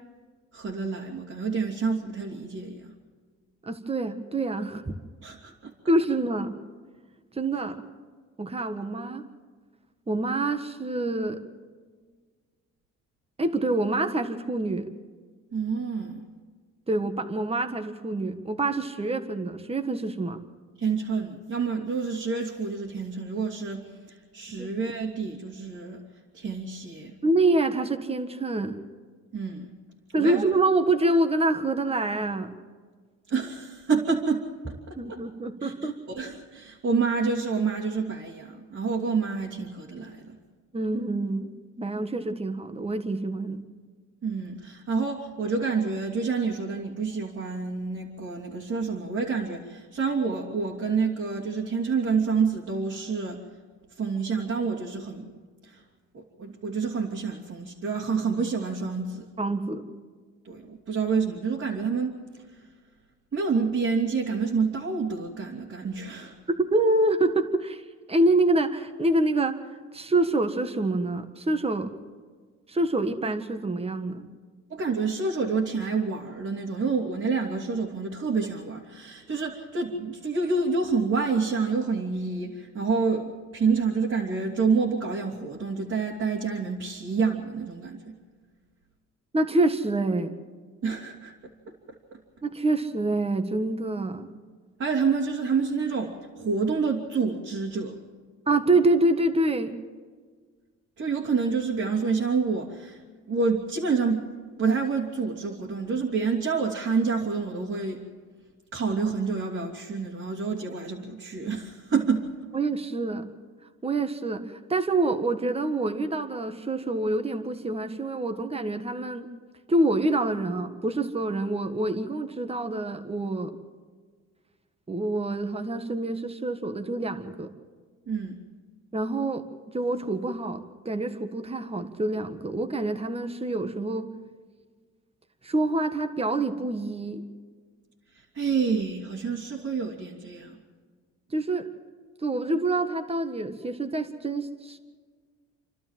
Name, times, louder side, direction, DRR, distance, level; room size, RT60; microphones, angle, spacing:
voice 1, 0.5-2.9 5.2-5.7 15.5-16.2 20.8-26.0 26.3-27.1 29.3-29.7 30.2-30.4 33.3-34.7 35.1-35.2 35.6-40.4 44.2-53.4 54.0-55.3 55.6-55.8 56.1-59.2 60.4-62.2 63.3-66.4 74.7-88.2 90.8-91.3 94.8-98.0 101.0-103.0 103.3-104.3 104.6-108.0 108.7-112.3 128.1-128.4 138.3-140.6, right 5 dB, 50° right, -3 dB, 3.2 m, -28 dB
voice 2, 3.6-4.9 5.9-6.6 7.4-7.7 8.4-9.3 10.1-11.4 13.4-14.9 16.9-20.4 24.6-24.7 27.2-28.8 30.1-32.5 35.0-36.0 40.7-41.5 41.8-43.7 59.4-59.9 66.7-67.8 68.1-69.6 69.9-71.9 72.7-74.3 89.3-90.4 92.4-94.3 98.5-99.8 112.5-113.3 113.8-119.3 119.7-123.5 124.9-127.5 128.9-129.5 129.7-134.1 135.4-137.2 141.3-141.7 142.2-144.8, right 2 dB, 20° right, 7 dB, 1.6 m, -26 dB
29.5 x 12.0 x 7.6 m, 1.5 s
cardioid pair, 90°, 30 cm